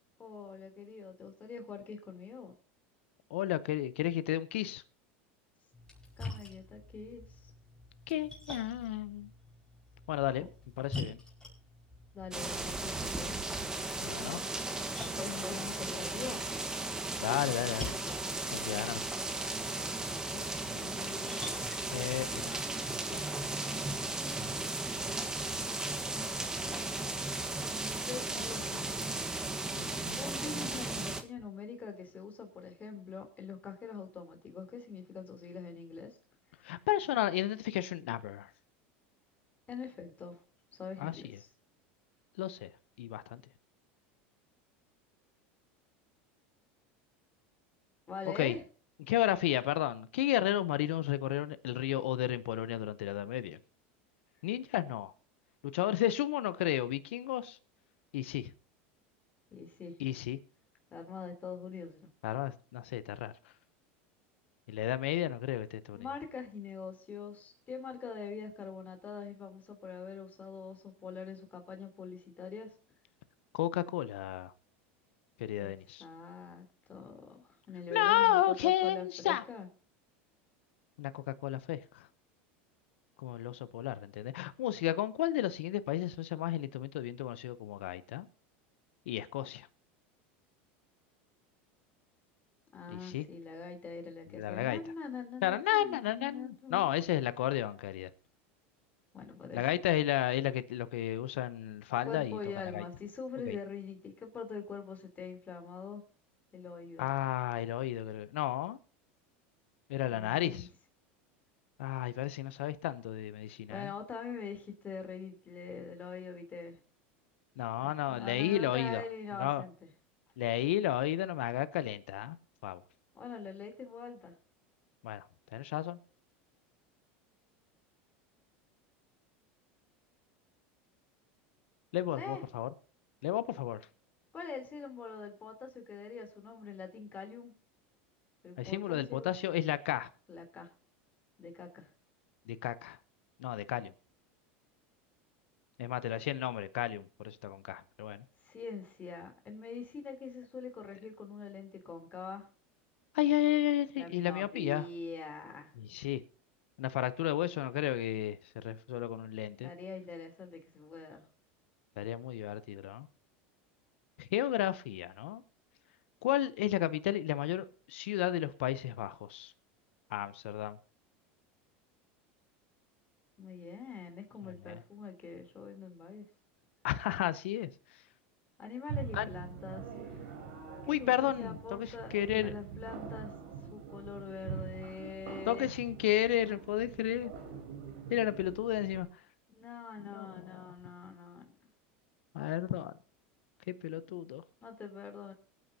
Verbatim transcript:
Hola, querido, ¿te gustaría jugar Kiss conmigo? Hola, ¿quer- ¿querés que te dé un kiss? Cállate, Kiss. ¿Qué? Ah. Bueno, dale, me parece bien. Dale, empiezo yo. Bueno, ¿Querés que empecemos por desafío? dale, dale, dale. Hay que ganar. Eh, ¿Qué es? Un PIN es una contraseña numérica que se usa, por ejemplo, en los cajeros automáticos. ¿Qué significan sus siglas en inglés? Personal Identification Number. En efecto, sabes Así es, inglés. lo sé, y bastante. Ok, ¿Vale? geografía, perdón. ¿Qué guerreros marinos recorrieron el río Oder en Polonia durante la Edad Media? Ninjas no. Luchadores de sumo no creo. Vikingos. Y sí, Y sí, y sí. la Armada de Estados Unidos era. La verdad, no sé, está raro. Y la Edad Media no creo que esté Estados Unidos. Marcas y negocios. ¿Qué marca de bebidas carbonatadas es famosa por haber usado osos polares en sus campañas publicitarias? Coca-Cola, querida Denise. Exacto. En el verano una No Coca-Cola can stop. fresca. Una Coca-Cola fresca, como el oso polar, ¿entendés? Música, ¿con cuál de los siguientes países se usa más el instrumento de viento conocido como gaita? Y Escocia. ¿Y Ah, sí? sí, la gaita era la que La, hacía. la Na, gaita. na, na, na, Claro, na, na, na, na, na, na, na. No, ese es el acordeón, querida. Bueno, La parece. gaita es la, es la que, los que usan falda y Cuerpo y tocan la alma. gaita. Si Ok. sufres de rinitis, ¿qué parte del cuerpo se te ha inflamado? El oído. Ah, el oído, creo. No, era la La nariz. nariz. Ay, parece que no sabes tanto de medicina, ¿eh? Bueno, vos también me dijiste de rinitis de- del oído, viste. No, no, No, no, leí el no te hagas oído. el No, inocente. leí el oído, no me haga calentar, por favor. Bueno, lo leíste en voz alta. Bueno, tenés razón. Lee vos, vos, por ¿Eh? favor. Lee vos, por favor. ¿Cuál es el símbolo del potasio que daría su nombre en latín calium? El El símbolo del potasio, potasio es la K, la K, de caca. de caca. No, de calio. Es más, te lo hacía el nombre, calium, por eso está con K. Pero bueno. Ciencia. En medicina, ¿qué se suele corregir con una lente cóncava? Ay, ay, ay, ay, ay, La y la miopía. miopía. Y sí. Una fractura de hueso no creo que se resuelva con un lente. Tarea interesante que se pueda. Estaría muy divertido, ¿no? Geografía, ¿no? ¿Cuál es la capital y la mayor ciudad de los Países Bajos? Ámsterdam. Muy bien, es como Muy el bien. perfume que yo vendo en Baez. Así es. Animales y Ah, plantas. uy, ¿Qué se perdón, toqué sin aporta a las querer. plantas su color Toqué verde? sin querer, ¿podés creer? Era una pelotuda encima. No, no, no, No. no, no. Perdón. Qué pelotudo. No te perdono.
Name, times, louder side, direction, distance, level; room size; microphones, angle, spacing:
voice 1, 0.2-2.5 6.2-7.5 12.1-13.3 15.2-16.4 20.1-21.4 26.1-26.9 28.1-29.1 30.2-36.2 39.7-40.4 40.8-41.5 48.1-48.6 59.5-60.0 60.9-62.1 65.9-72.7 75.6-75.7 76.0-79.7 92.7-96.9 99.1-99.7 102.1-106.0 106.5-107.1 110.1-110.7 113.7-116.8 117.8-119.9 123.1-124.3 132.1-132.4 134.3-137.5 138.4-139.3 140.3-140.7 141.4-141.9 148.4-152.5 154.0-155.7 159.6-161.2 173.4-176.2 178.6-180.2 180.8-182.1 182.4-183.3 183.7-185.7 189.5-191.4 193.9-194.2 194.6-195.3, left 5 dB, 25° left, 3.2 m, -44 dB
voice 2, 3.3-4.8 8.1-9.3 10.1-10.4 10.8-11.2 14.0-14.4 17.2-17.9 18.5-19.1 21.9-22.7 23.1-23.2 29.7-30.2 36.6-38.5 41.0-41.1 42.4-42.7 43.0-43.4 48.4-48.5 49.1-53.6 54.4-55.1 55.6-57.6 58.1-58.5 60.0-60.4 62.2-63.3 64.7-66.0 73.5-74.5 75.4-76.0 77.9-79.4 81.0-82.1 83.2-88.3 89.1-89.7 92.9-93.3 94.3-94.8 95.4-98.1 99.5-102.4 102.7-102.8 103.5-103.6 107.0-108.8 109.9-110.7 111.8-113.9 117.6-119.0 119.4-119.6 120.4-122.4 122.6-122.8 125.0-125.3 125.5-126.0 131.9-132.7 133.2-133.8 138.6-140.1 142.5-143.0 143.4-143.9 145.8-148.2 153.1-154.9 155.8-156.2 156.8-159.7 162.0-163.1 164.2-165.4 166.2-169.5 170.1-170.8 174.6-174.8 176.8-177.7 179.1-179.3 180.9-182.5 185.5-187.3 188.1-189.1 190.0-190.6 192.3-192.9 193.7-194.4, left 14 dB, 80° left, 0.7 m, -32 dB
Splash splatter, 5.7-22.8, left 2 dB, 10° left, 4.9 m, -48 dB
sound 1, 12.3-31.2, right 2 dB, 10° right, 1.3 m, -36 dB
sound 2, 178.9-189.0, right 6 dB, 85° right, 3.6 m, -44 dB
23.5 x 9.3 x 2.8 m
supercardioid pair, 125°, 6 cm